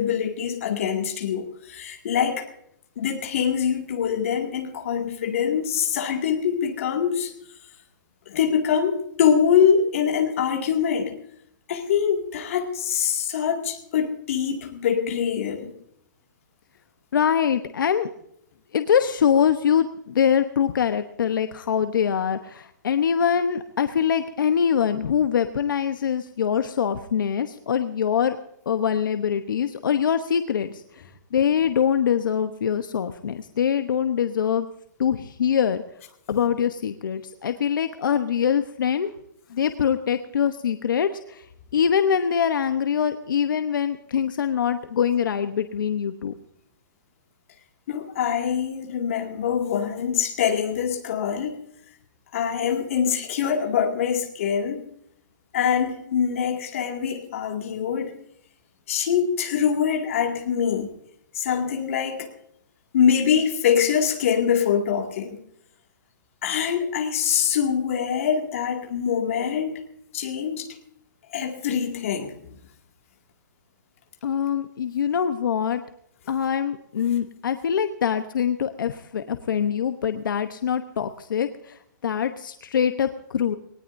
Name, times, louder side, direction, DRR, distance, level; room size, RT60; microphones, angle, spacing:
voice 1, 0.0-2.5 3.0-7.3 8.3-11.1 11.7-15.7 47.9-51.6 52.3-54.8 55.5-58.2 58.9-60.9 61.3-62.3 62.9-65.4 66.4-69.8 70.1-70.7 71.3-72.3, left 8 dB, 40° left, 2 dB, 2.2 m, -24 dB
voice 2, 17.1-18.1 18.7-28.4 28.7-34.7 35.0-35.8 36.3-39.1 39.5-41.4 41.7-46.3 74.2-75.8 76.3-83.5, left 8 dB, 75° left, 8 dB, 0.9 m, -24 dB
20.5 x 18.5 x 2.6 m, 0.72 s
hypercardioid pair, 180°, 11 cm